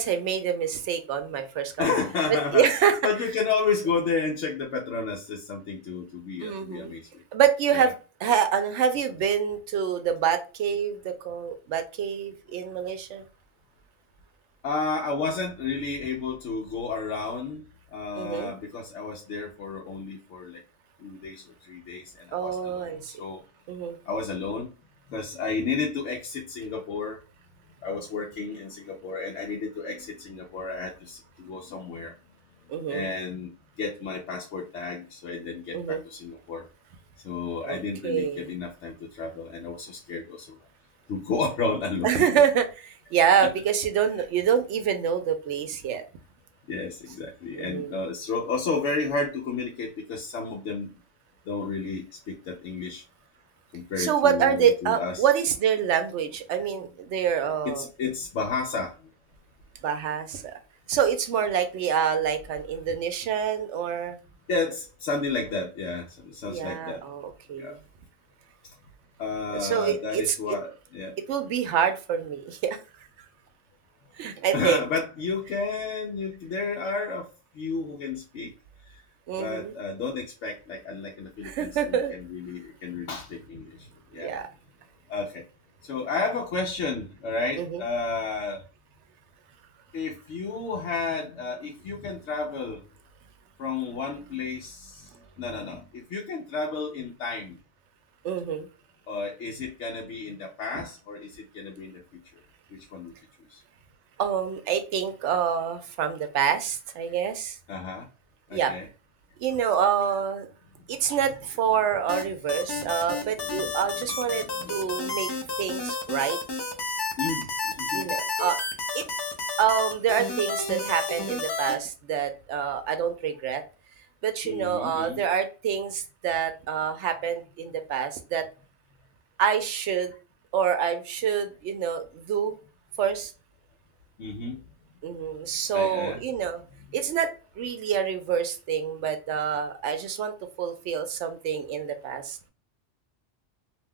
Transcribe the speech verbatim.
I made a mistake on my first car, but yeah. But you can always go there and check the Petronas. There's something to to be uh, to be Mm-hmm. amazed with. But you Yeah. have ha, ano, have you been to the Bat Cave, the co- Bat Cave in Malaysia? Uh, I wasn't really able to go around uh, Mm-hmm. because I was there for only for like two days or three days, and I was Oh, I alone. see. So Mm-hmm. I was alone because I needed to exit Singapore. I was working in Singapore, and I needed to exit Singapore. I had to, s- to go somewhere Mm-hmm. and get my passport tag, so I then get back Mm-hmm. to Singapore. So I didn't really get Okay. enough time to travel, and I was so scared also to go around alone. Yeah, because you don't you don't even know the place yet. Yes, exactly. And Mm-hmm. uh, it's ro- also very hard to communicate because some of them don't really speak that English So compared what are to they? to Uh, what us. is their language? I mean, their uh, It's it's Bahasa. Bahasa. So it's more likely uh like an Indonesian or Yeah, it's something like that. Yeah, so- sounds like yeah. that. Oh, Yeah. okay. So Uh, it, that is it's it what. Yeah. it will be hard for me. Yeah, I think. But you can. You there are a few who can speak, but Mm-hmm. uh, don't expect like unlike in the Philippines who can really can really speak English. Yeah. Yeah. Okay. So I have a question. All right. Mm-hmm. Uh, if you had, uh, if you can travel from one place, no, no, no. If you can travel in time, Mm-hmm. uh, is it gonna be in the past or is it gonna be in the future? Which one would you choose? Um, I think uh from the past, I guess. Uh huh. Yeah, Okay. you know, uh, it's not for a reverse, uh, but you uh, just wanted to make things right. Mm. You know, uh, it um there are things that happened in the past that uh, I don't regret, but you know, uh, Mm-hmm. there are things that uh, happened in the past that I should or I should you know do first. Mm-hmm. Mm, I so uh, you know, it's not really a reverse thing, but uh, I just want to fulfill something in the past.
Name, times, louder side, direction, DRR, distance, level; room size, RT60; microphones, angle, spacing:
voice 1, 0.0-1.9 2.5-3.0 6.4-6.9 7.3-7.9 8.2-13.2 18.2-18.5 22.3-23.1 23.7-24.0 32.7-33.1 35.7-36.0 37.6-37.8 38.0-38.5 42.0-46.0 47.5-47.9 54.0-57.8 59.8-60.6 60.9-64.2 66.4-67.8 69.5-70.3 71.3-73.1 74.2-74.8 79.3-79.7 81.4-82.1 84.1-84.5 87.6-87.8 98.2-98.7 100.7-100.8 104.2-107.6 108.5-108.7 109.4-110.5 110.9-115.3 115.6-116.4 117.9-118.6 118.9-119.1 119.6-123.6 124.2-128.5 129.4-130.1 130.5-132.6 133.0-133.3 135.0-136.6 136.9-140.3 140.6-142.4, right 8 dB, 80° right, 8 dB, 0.9 m, -26 dB
voice 2, 1.8-2.7 3.0-7.0 7.7-7.9 14.6-17.6 17.9-20.6 21.0-23.4 24.1-24.7 25.1-27.2 27.8-32.1 32.9-33.5 33.8-36.7 37.2-40.5 41.1-42.2 43.4-43.5 46.7-50.9 51.5-53.0 53.7-55.2 57.6-59.0 64.5-67.0 67.6-67.8 69.2-71.2 74.5-77.3 77.6-78.5 79.4-83.9 84.1-84.3 85.1-85.4 85.9-88.6 89.9-92.8 93.6-95.1 95.4-97.5 99.1-102.0 102.9-103.1 103.5-103.6 107.7-108.1 108.5-108.9 112.8-112.9 113.6-113.7 114.3-115.1 117.2-118.1 124.4-125.2 134.2-134.6 135.7-136.2, left 4 dB, 85° left, -1 dB, 0.9 m, -31 dB
sound 1, 112.1-121.7, left 4 dB, 35° left, 0.4 m, -31 dB
2.7 x 2.2 x 3.4 m, 0.33 s
omnidirectional pair, 1.2 m